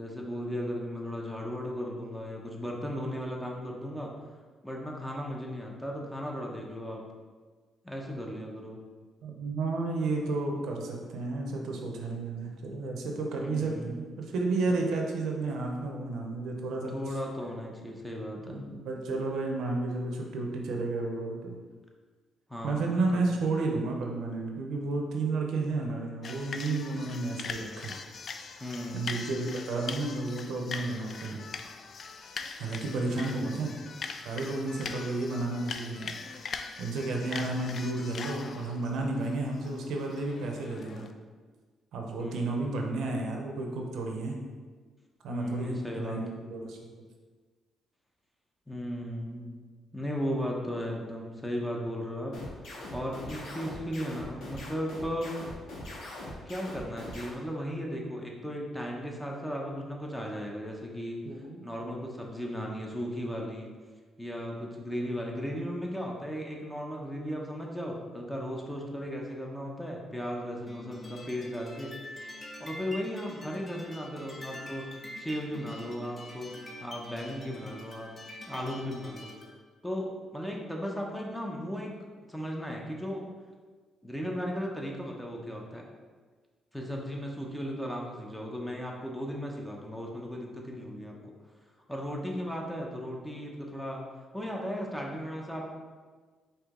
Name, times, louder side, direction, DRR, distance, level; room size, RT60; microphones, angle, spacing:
voice 1, 0.0-4.1 4.6-7.0 7.8-8.8 13.4-14.0 16.9-18.6 22.5-23.2 28.6-29.2 32.9-33.4 42.2-43.1 45.3-46.2 48.7-49.6 49.9-52.3 52.9-55.3 56.5-61.2 61.6-63.7 64.2-71.9 72.6-74.9 75.2-78.1 78.5-79.3 79.8-81.9 82.3-83.3 84.0-85.9 86.7-91.3 91.9-94.0 94.3-95.7, equal, 5° left, -1 dB, 0.8 m, -36 dB
voice 2, 9.2-16.9 18.4-21.6 22.6-28.0 28.9-31.4 32.6-33.8 34.2-36.4 36.8-41.1 41.9-44.4 45.2-46.9 61.2-62.0, right 3 dB, 75° right, 1 dB, 0.7 m, -32 dB
sound 1, 26.2-41.1, left 5 dB, 55° left, 0.3 m, -41 dB
sound 2, 52.3-57.3, left 1 dB, 80° left, 1.3 m, -41 dB
sound 3, 70.7-79.5, left 1 dB, 30° left, 1.0 m, -45 dB
4.9 x 2.7 x 3.7 m, 1.5 s
cardioid pair, 90°, 0 cm